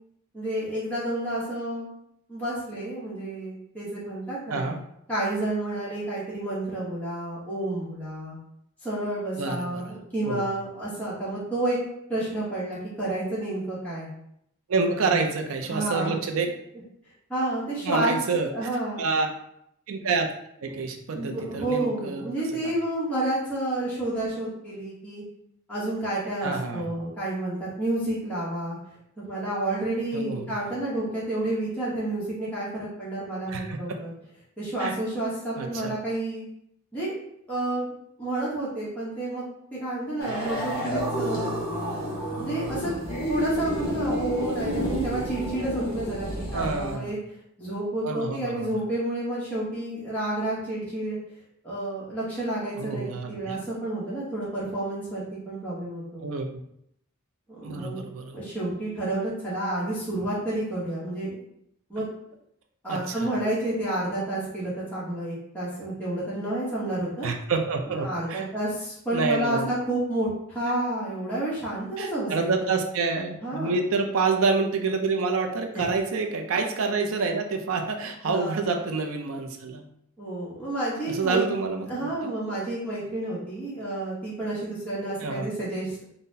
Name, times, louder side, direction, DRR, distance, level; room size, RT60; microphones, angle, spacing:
voice 1, 0.3-1.9 2.3-4.6 5.1-8.4 8.8-11.8 12.1-14.1 14.8-15.2 15.7-16.2 17.3-18.1 18.5-19.0 20.6-20.8 21.1-25.2 25.7-28.8 29.3-34.1 34.6-36.5 36.9-37.1 37.5-37.9 38.2-39.4 39.7-41.5 42.4-42.9 43.3-47.2 47.6-51.2 51.6-56.2 57.5-58.0 58.3-61.4 61.9-62.0 62.8-67.3 67.9-72.5 73.4-73.8 75.7-75.8 78.2-78.8 80.2-81.5 81.9-86.1, right 1 dB, 5° left, -10 dB, 0.9 m, -30 dB
voice 2, 4.5-4.8 9.4-9.8 10.2-10.5 14.7-16.5 17.8-18.5 19.0-19.3 19.9-20.3 20.6-22.3 22.6-22.7 26.4-26.9 30.1-30.5 33.5-33.8 34.8-34.9 35.6-35.9 46.5-47.1 48.0-48.7 52.8-53.6 56.2-56.5 57.6-58.4 62.9-63.3 67.2-68.4 69.1-69.7 72.0-79.8 81.1-82.3 85.2-85.5, right 4 dB, 70° right, 4 dB, 0.4 m, -28 dB
sound 1, 40.2-46.9, equal, 45° left, 1.3 m, -30 dB
3.7 x 2.1 x 2.6 m, 0.75 s
head